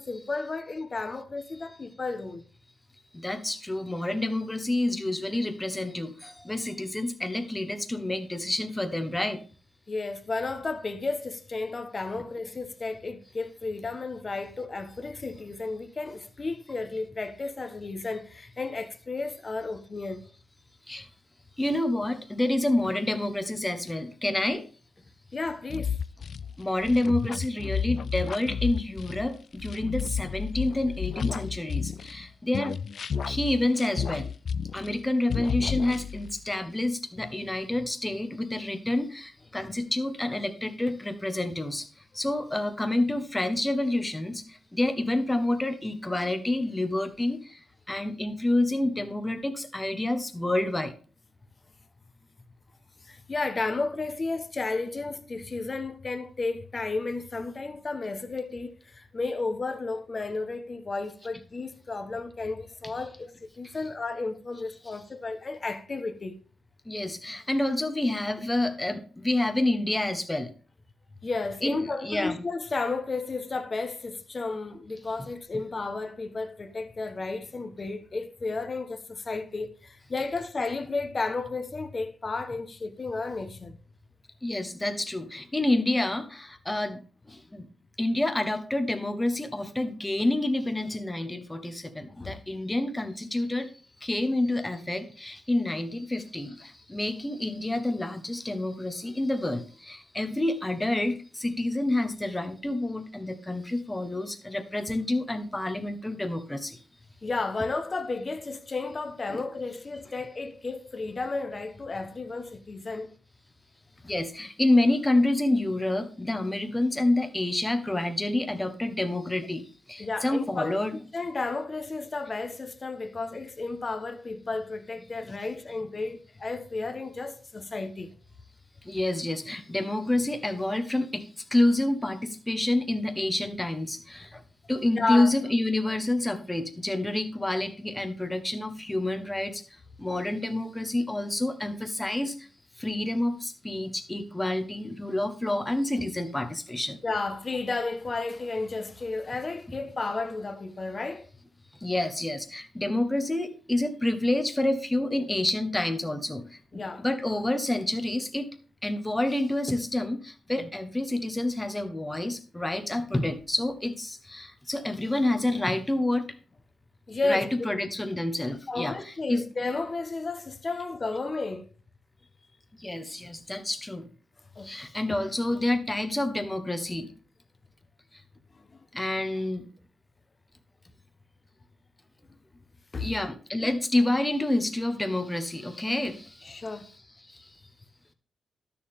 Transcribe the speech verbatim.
Simple word in democracy, the people rule. That's true. Modern democracy is usually representative, where citizens elect leaders to make decisions for them, right? Yes, one of the biggest strength of democracy is that it gives freedom and right to every citizen. We can speak fairly, practice our religion, and express our opinion. You know what? There is a modern democracies as well. Can I? Yeah, please. Modern democracy really developed in Europe during the seventeenth and eighteenth centuries. They are key events as well. American Revolution has established the United States with a written constitute and elected representatives. So, uh, coming to French revolutions, they even promoted equality, liberty, and influencing democratic ideas worldwide. Yeah, democracy as challenges decision can take time and sometimes the majority may overlook minority voice, but these problems can be solved if citizens are informed, responsible and activity. Yes, and also we have uh, uh, we have in India as well. Yes, in In yeah, conclusion, democracy is the best system because it's empower people, protect their rights, and build a fair and just society. Let us celebrate democracy and take part in shaping our nation. yes, that's true. In India, uh, India adopted democracy after gaining independence in nineteen forty-seven. The Indian Constitution came into effect in nineteen fifteen, making India the largest democracy in the world. Every adult citizen has the right to vote, and the country follows representative and parliamentary democracy. Yeah, one of the biggest strength of democracy is that it gives freedom and right to everyone citizen. Yes, in many countries in Europe, the Americans and the Asia gradually adopted democracy. Yeah, Some in followed. conclusion, democracy is the best system because it's empower people, protect their rights, and build a fair and just society. Yes, yes. Democracy evolved from exclusive participation in the ancient times to Yeah, inclusive universal suffrage, gender equality, and protection of human rights. Modern democracy also emphasizes freedom of speech, equality, rule of law, and citizen participation. yeah, freedom, equality, and justice, as it give power to the people, right? Yes, yes. Democracy is a privilege for a few in ancient times also. Yeah. But over centuries, it evolved into a system where every citizen has a voice, rights are protected. So it's so everyone has a right to vote, Yes, right to protect from themselves. Yeah. Is obviously, democracy is a system of government. yes, yes, that's true. Okay. And also there are types of democracy. And yeah, let's divide into history of democracy, okay? Sure.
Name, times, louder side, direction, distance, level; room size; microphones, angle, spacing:
voice 1, 0.0-2.4 9.9-20.3 25.3-26.0 53.0-66.4 71.2-83.8 92.1-92.4 107.2-113.1 120.0-120.7 121.1-128.1 134.9-135.3 147.0-151.3 156.7-157.0 160.6-160.7 167.1-167.7 168.7-171.6 174.6-174.7 178.5-178.8 182.9-183.1 183.6-183.7 186.4-186.9, left 3 dB, 35° left, 1.2 m, -33 dB
voice 2, 3.1-9.4 20.9-21.1 21.6-24.7 26.6-32.8 33.2-34.3 34.7-41.9 42.1-50.9 66.8-70.5 71.6-72.4 84.4-87.7 88.0-93.7 94.0-106.8 109.3-109.4 114.0-121.0 128.8-134.4 134.7-139.6 140.0-142.5 142.8-147.0 151.8-158.5 158.8-166.3 167.2-169.5 172.8-174.1 174.6-177.1 178.9-179.7 183.0-186.7 187.3-187.5, left 1 dB, 10° left, 1.2 m, -28 dB
sound 1, 25.7-32.2 32.5-35.0 35.3-36.4, left 7 dB, 60° left, 0.4 m, -32 dB
12.5 x 7.0 x 3.7 m
cardioid pair, 110°, 0 cm